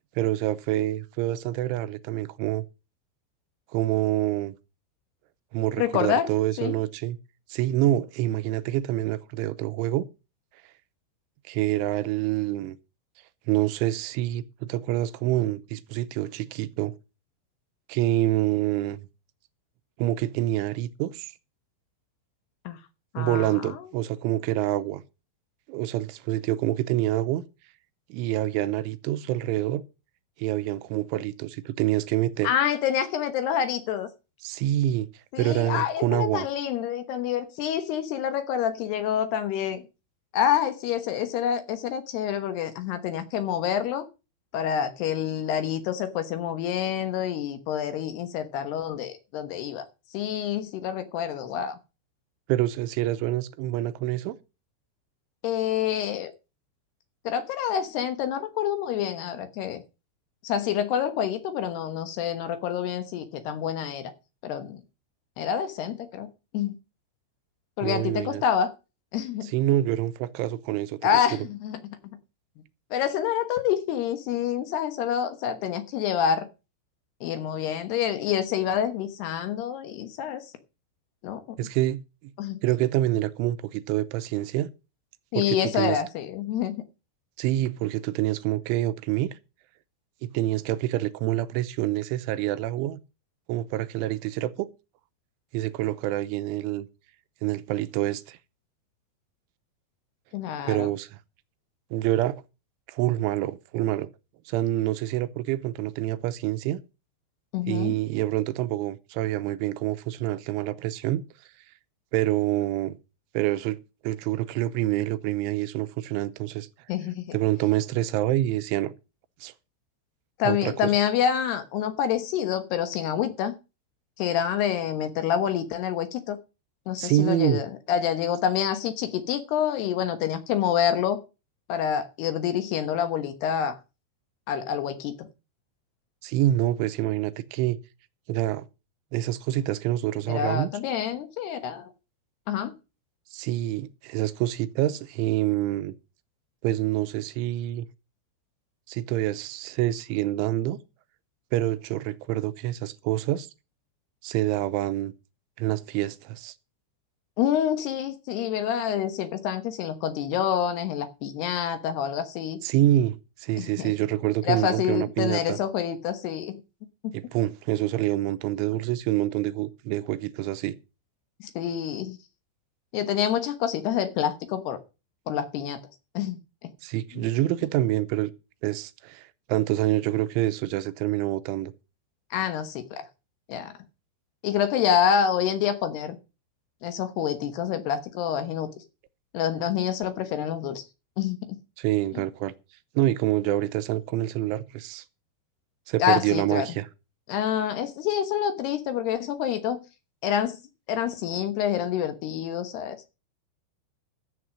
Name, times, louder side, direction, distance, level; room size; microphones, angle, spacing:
voice 1, 0.2-2.7 3.7-4.5 5.5-7.2 7.5-10.1 11.5-12.8 13.5-16.9 17.9-19.1 20.0-21.3 23.2-25.0 25.7-27.4 28.1-29.8 30.4-32.5 34.4-35.1 35.4-36.5 52.5-54.4 67.8-68.4 69.4-71.4 81.6-82.0 82.6-84.7 85.4-86.0 87.4-89.4 90.2-93.0 93.5-94.7 95.5-96.9 97.4-98.4 100.7-101.1 101.9-102.4 102.9-104.1 104.5-106.8 107.7-111.2 112.1-113.0 113.3-113.8 114.0-116.7 117.3-118.9 119.4-119.5 120.4-120.7 127.0-127.6 136.2-137.8 138.3-138.7 139.1-140.7 143.3-145.9 146.6-147.9 148.9-150.8 151.5-153.5 154.2-155.1 155.6-156.5 162.6-165.6 167.1-170.8 176.8-178.3 178.6-181.7 191.8-192.5 193.0-195.0 195.9-196.9, right 15 dB, 85° right, 3.2 m, -26 dB
voice 2, 5.8-6.3 6.6-6.8 22.7-22.8 23.1-23.7 32.4-34.1 35.3-39.8 40.3-44.1 44.5-49.8 50.1-51.8 55.4-56.3 57.2-59.8 60.4-64.1 64.4-64.8 65.4-66.3 66.5-66.8 67.8-68.7 69.1-69.5 71.0-71.8 72.9-76.5 77.2-80.4 81.2-81.4 82.4-82.6 85.3-86.8 100.3-100.9 107.5-108.0 116.9-117.4 120.4-123.5 124.2-126.4 126.9-131.2 131.7-133.7 134.5-135.3 140.3-141.9 142.5-142.7 157.4-162.6 163.6-163.9 164.4-166.6 171.4-172.2 172.9-174.8 175.3-175.8 176.1-176.4 182.3-183.0 183.5-183.7 184.4-186.2 186.8-188.7 189.3-190.8 191.2-191.6 196.0-196.7 197.3-199.8 200.2-200.6 200.9-203.0, left 9 dB, 70° left, 3.0 m, -27 dB
12.5 x 8.1 x 6.2 m
omnidirectional pair, 5.4 m